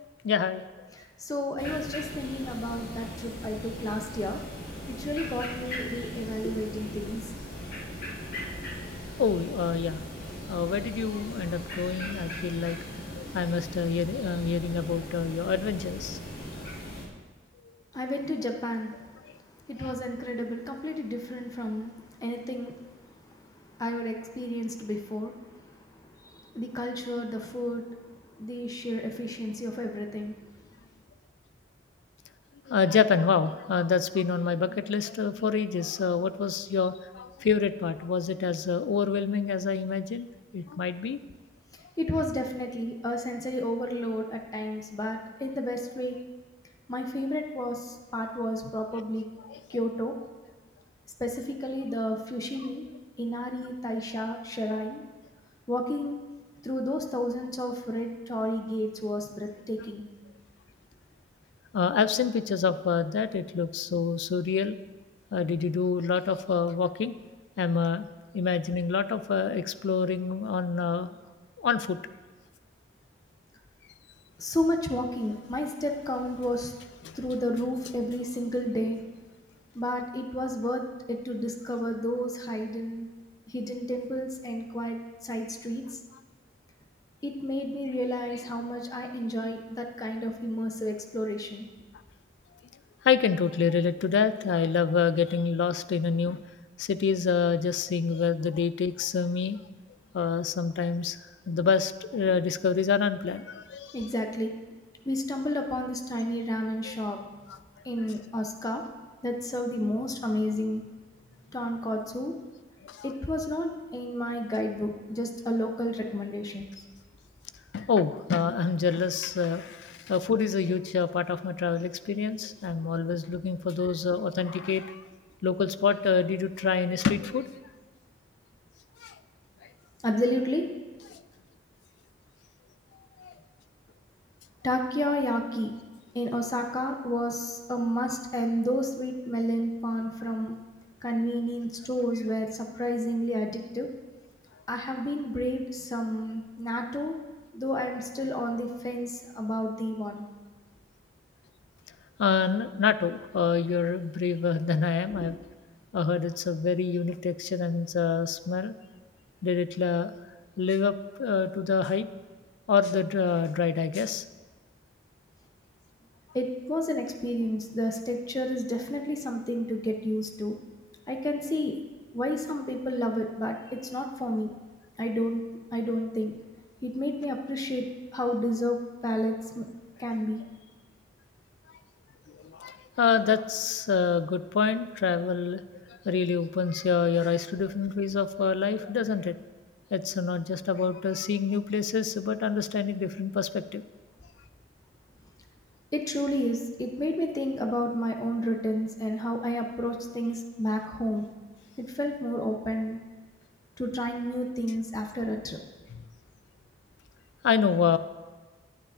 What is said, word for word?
Yeah, hi. So I was just thinking about that trip I took last year. It really got me re-evaluating things. Oh, uh, yeah. Uh, where did you end up going? I feel like I must uh, hear, uh, hearing about uh, your adventures. I went to Japan. It was incredible, completely different from anything I had experienced before. The culture, the food, the sheer efficiency of everything. Uh, Japan, wow, uh, that's been on my bucket list uh, for ages. Uh, what was your favorite part? Was it as uh, overwhelming as I imagined it might be? It was definitely a sensory overload at times, but in the best way. My favorite was part was probably Kyoto, specifically the Fushimi Inari Taisha Shrine. Walking through those thousands of red torii gates was breathtaking. Uh, I've seen pictures of uh, that. It looks so surreal. Uh, did you do a lot of uh, walking? I'm uh, imagining a lot of uh, exploring on uh, on foot. So much walking. My step count was through the roof every single day. But it was worth it to discover those hidden hidden temples and quiet side streets. It made me realize how much I enjoy that kind of immersive exploration. I can totally relate to that. I love uh, getting lost in a new cities, uh, just seeing where the day takes uh, me. Uh, sometimes the best uh, discoveries are unplanned. Exactly. We stumbled upon this tiny ramen shop in Osaka that served the most amazing tonkotsu. It was not in my guidebook, just a local recommendation. Oh, uh, I'm jealous. Uh, uh, food is a huge uh, part of my travel experience. I'm always looking for those uh, authenticate local spot. Uh, did you try any street food? Absolutely. Takoyaki in Osaka was a must, and those sweet melon pan from convenience stores were surprisingly addictive. I have been braved some natto, though I am still on the fence about the one. Uh, n- natto, uh, you're braver than I am. I've uh, heard it's a very unique texture and uh, smell. Did it uh, live up uh, to the hype or the uh, dried, I guess? It was an experience. The texture is definitely something to get used to. I can see why some people love it, but it's not for me. I don't I don't think. It made me appreciate how deserved palettes can be. Uh, that's a good point. Travel really opens your, your eyes to different ways of uh, life, doesn't it? It's not just about uh, seeing new places, but understanding different perspective. It truly is. It made me think about my own routines and how I approach things back home. It felt more open to trying new things after a trip. I know. Uh,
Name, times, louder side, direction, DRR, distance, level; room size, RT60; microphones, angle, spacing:
voice 1, 0.2-0.6 9.2-10.0 10.5-12.8 13.2-16.2 19.8-19.9 32.7-40.3 40.5-41.2 48.9-49.0 49.5-49.6 61.7-64.8 65.3-67.1 67.6-68.1 68.3-71.1 71.6-72.0 77.0-77.2 93.0-96.4 96.8-99.6 100.1-101.2 101.5-104.0 106.8-106.9 112.8-113.1 117.7-125.0 125.4-127.5 129.0-129.1 131.1-131.2 133.2-133.3 152.2-155.4 155.9-158.7 159.4-160.1 160.6-162.1 162.7-164.2 182.4-185.6 186.1-189.4 189.9-193.8 205.9-206.0 207.4-208.0, left 6 dB, 85° left, 15 dB, 0.3 m, -27 dB
voice 2, 1.0-4.4 4.9-7.2 17.9-18.9 19.7-21.9 22.2-22.7 23.8-25.3 26.2-27.9 28.4-30.3 42.0-46.2 46.9-49.3 49.7-50.1 51.2-52.8 53.2-55.0 55.7-56.2 56.6-60.1 74.4-76.7 77.1-79.0 79.7-80.8 81.1-83.1 83.5-85.8 87.2-91.7 103.9-104.5 105.1-107.2 107.8-108.8 109.2-110.8 111.5-112.3 113.0-116.7 130.0-130.6 134.6-135.7 136.1-140.5 141.0-143.9 144.7-147.1 147.5-150.2 155.1-155.3 166.3-170.6 171.1-171.8 172.1-174.5 175.0-175.4 175.7-176.3 176.8-177.9 178.1-179.7 180.0-180.4 195.9-201.2 201.9-203.0 203.8-205.6, equal, 20° left, 4 dB, 0.6 m, -31 dB
sound 1, 1.6-17.1, equal, 55° left, 1.5 m, -39 dB
9.8 x 8.9 x 2.5 m, 1.3 s
head